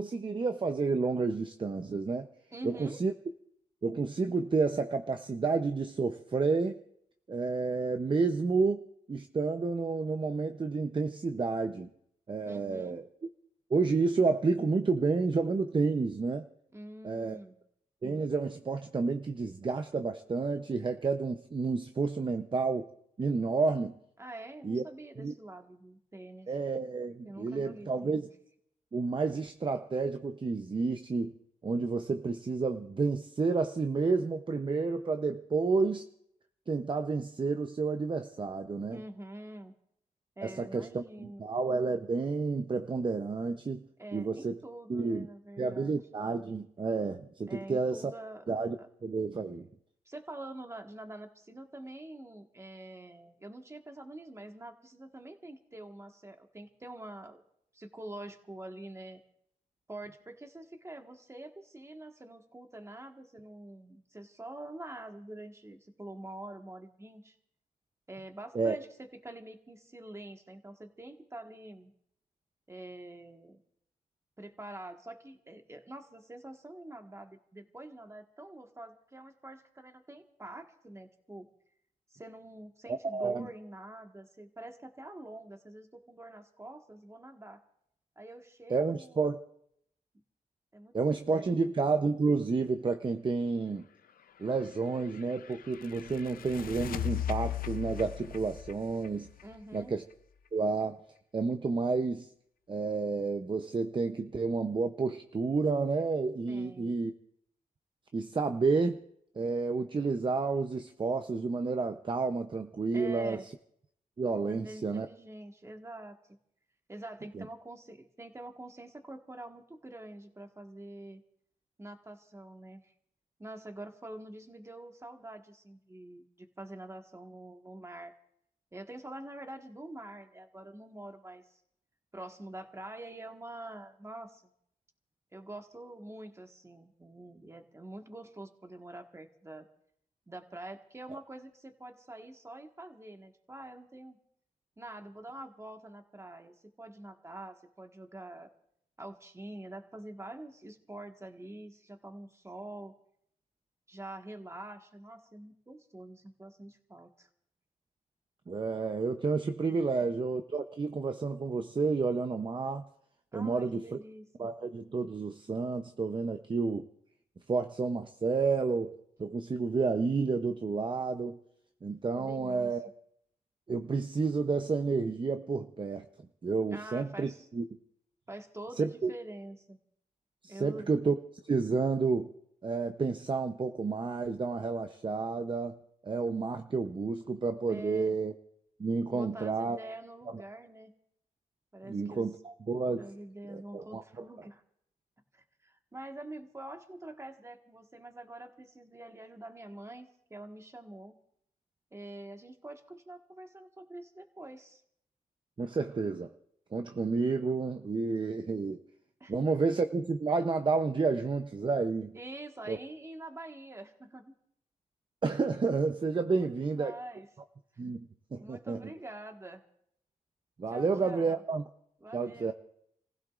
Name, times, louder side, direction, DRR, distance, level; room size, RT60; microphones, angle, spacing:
voice 1, 0.0-2.3 2.6-3.1 3.8-6.8 7.3-11.9 12.3-13.0 13.7-16.5 17.0-17.4 18.0-22.9 23.2-23.9 24.6-24.8 25.2-25.3 26.5-28.3 28.9-31.3 31.6-36.0 36.7-39.0 40.4-43.8 44.1-44.6 44.9-45.3 45.6-48.1 48.5-48.8 49.0-49.6 68.5-68.8 82.9-83.5 88.7-89.4 90.9-93.9 94.4-99.3 99.7-100.0 100.5-101.0 101.3-102.3 102.7-107.1 108.1-109.0 109.4-113.4 114.2-115.1 117.3-117.4 158.5-162.9 163.3-164.0 164.4-166.9 167.5-171.4 171.8-172.9 173.7-176.0 176.4-177.6 178.8-179.1 180.4-181.1 181.4-182.3 182.6-185.8 186.0-188.3 188.8-189.8 190.3-190.4 191.9-193.1 193.5-194.2 205.6-206.3 206.7-208.8 209.3-212.1 212.7-212.8 215.2-216.9 217.8-218.8 220.6-221.6 222.1-222.5, right 4 dB, 35° right, 7 dB, 0.7 m, -30 dB
voice 2, 2.5-3.0 12.4-13.0 16.7-17.5 24.2-26.5 27.2-28.3 38.9-39.7 40.4-41.4 44.0-46.0 47.5-48.9 50.0-57.4 57.7-59.2 59.9-67.4 68.1-71.9 72.7-73.6 74.4-81.5 82.1-87.6 88.2-89.3 90.7-91.5 99.4-99.9 106.5-106.9 112.9-113.5 114.4-116.2 116.9-121.2 121.8-122.9 123.4-128.1 128.7-131.6 132.1-134.5 135.3-139.7 140.3-144.2 144.8-148.5 149.0-152.9 153.9-157.3 163.3-164.5 172.2-172.8 176.7-177.5 178.3-179.8 180.5-180.9 187.7-188.1 189.1-190.9 191.7-192.3 193.0-194.6 195.3-201.2 201.9-204.8 209.2-209.3 212.1-214.3 216.2-217.3 217.7-217.8 218.4-219.6 220.7-221.4 222.0-222.5, right 1 dB, 20° right, 4 dB, 1.5 m, -46 dB
sound 1, 94.4-100.1, left 11 dB, 85° left, 0.6 m, -39 dB
30.0 x 15.5 x 2.5 m, 0.72 s
cardioid pair, 85°, 14 cm